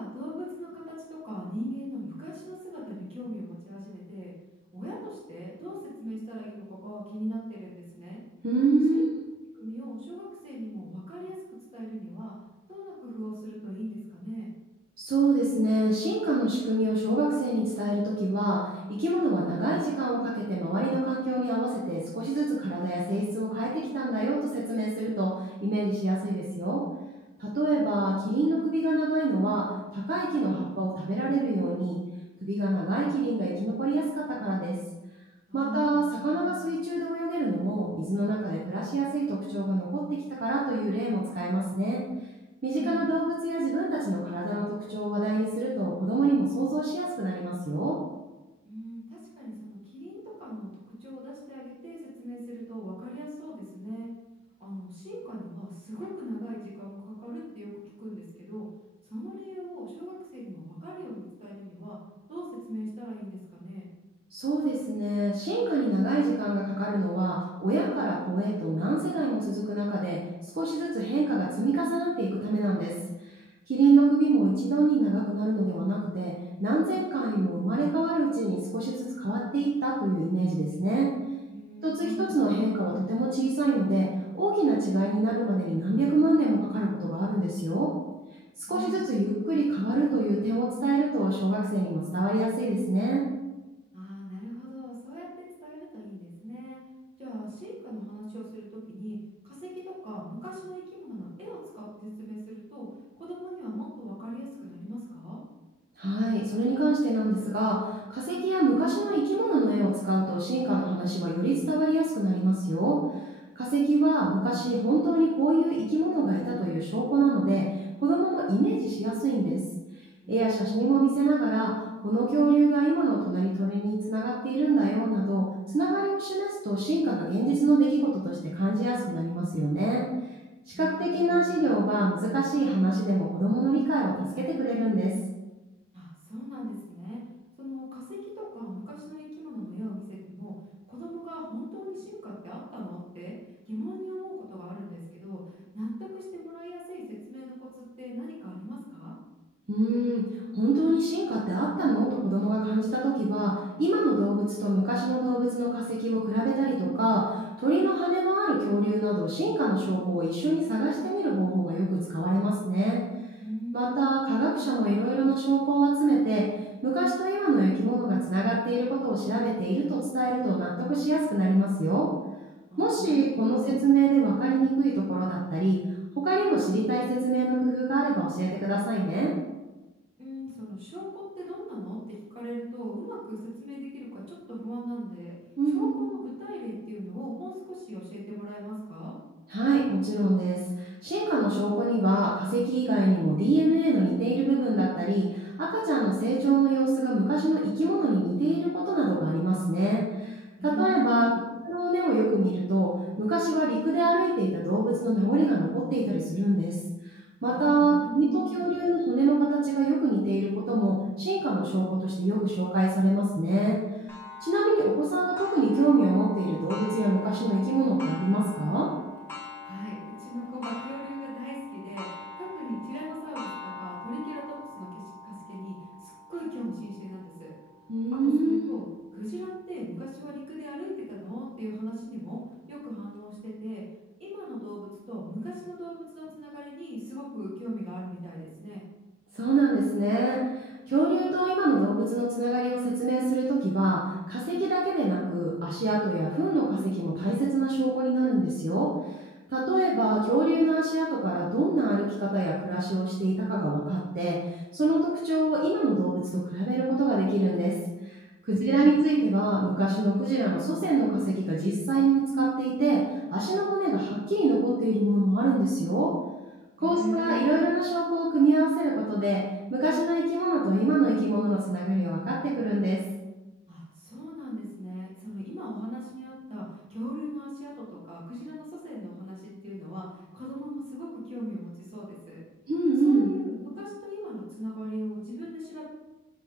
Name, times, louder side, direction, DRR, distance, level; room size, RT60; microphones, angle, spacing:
voice 1, 0.0-4.3 4.7-8.2 8.9-9.0 9.6-11.4 11.7-12.3 12.7-14.5 35.5-36.8 42.7-43.1 48.6-50.7 51.0-54.1 54.6-58.7 59.0-62.0 62.3-63.8 81.5-82.4 88.7-89.0 93.9-96.8 97.2-99.2 99.4-102.9 103.2-105.4 120.2-121.2 130.7-131.7 135.9-137.2 137.6-140.5 140.9-143.3 143.7-149.2 163.4-164.1 172.7-173.9 180.2-185.3 185.7-189.1 200.6-201.3 207.4-208.7 219.6-225.7 226.0-227.5 228.4-228.8 229.1-232.4 232.7-233.8 234.2-238.8 258.5-258.9 266.8-267.6 273.7-282.4 283.0-285.8, equal, 30° right, -6 dB, 1.3 m, -38 dB
voice 2, 8.4-9.1 15.0-26.8 27.4-29.7 29.9-32.0 32.4-34.8 35.5-42.0 42.6-48.0 64.3-70.2 70.5-72.9 73.7-76.3 76.6-81.1 81.8-84.1 84.3-87.9 88.7-93.2 106.0-113.0 113.6-119.6 120.3-125.5 125.7-130.0 130.8-135.1 149.7-150.2 150.5-163.0 163.7-166.5 166.8-172.1 172.8-175.8 176.2-179.3 185.6-186.0 189.5-201.3 201.6-202.9 203.2-206.7 207.4-213.8 214.4-218.9 227.9-228.7 239.3-249.2 249.5-257.8 258.0-258.2 258.4-263.0 263.3-266.1 266.8-269.4 269.7-273.0 282.7-283.3, right 2 dB, 45° right, -4 dB, 0.6 m, -25 dB
Clock, 214.1-229.4 230.0-230.1 230.6-230.7 231.7-231.8, left 2 dB, 10° left, 0.4 m, -43 dB
4.4 x 3.4 x 3.4 m, 1.1 s
head